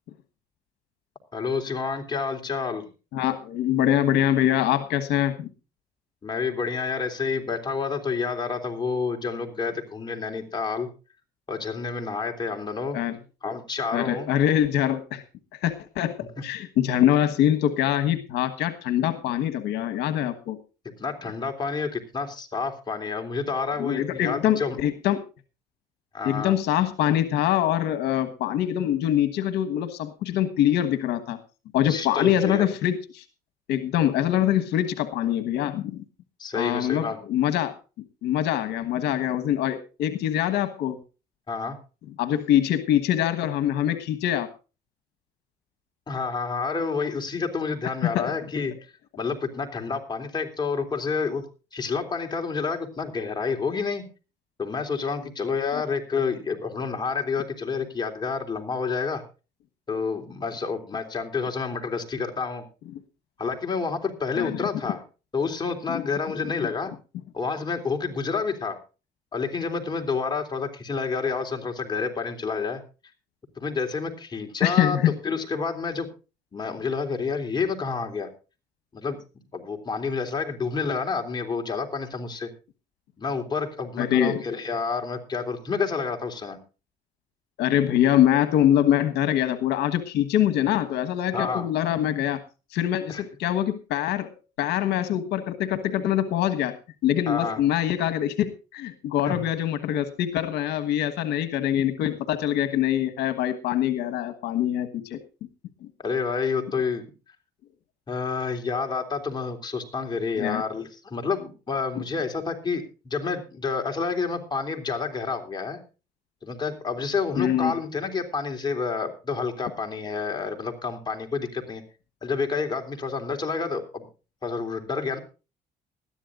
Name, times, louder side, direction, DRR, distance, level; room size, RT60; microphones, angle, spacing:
voice 1, 1.3-2.9 6.2-10.9 11.5-13.0 13.4-14.3 21.0-24.8 26.1-26.5 31.8-32.7 36.4-37.2 41.5-41.7 46.1-48.7 49.2-51.4 51.7-54.0 54.6-59.2 59.9-62.6 63.4-65.0 65.3-66.9 67.3-68.8 69.3-72.8 73.6-75.0 75.2-76.1 76.5-78.3 78.9-79.2 79.5-82.5 83.2-86.6 91.3-91.7 93.1-93.2 97.3-97.6 99.2-99.4 106.0-107.0 108.1-115.8 116.4-121.8 122.2-124.0 124.4-125.2, left 5 dB, 25° left, 3 dB, 3.3 m, -29 dB
voice 2, 3.1-5.5 12.9-13.2 13.9-15.2 15.6-16.2 16.4-20.6 23.8-25.2 26.2-31.4 31.7-33.2 33.7-36.0 36.5-37.7 38.2-41.0 42.2-44.5 48.0-48.2 55.7-55.8 64.4-64.6 65.9-66.0 74.6-75.1 84.0-84.4 87.6-92.4 92.7-94.3 94.6-96.8 97.0-105.2 110.4-110.6 117.4-117.7, left 11 dB, 80° left, 10 dB, 1.4 m, -24 dB
20.0 x 13.5 x 2.5 m, 0.32 s
cardioid pair, 110°, 17 cm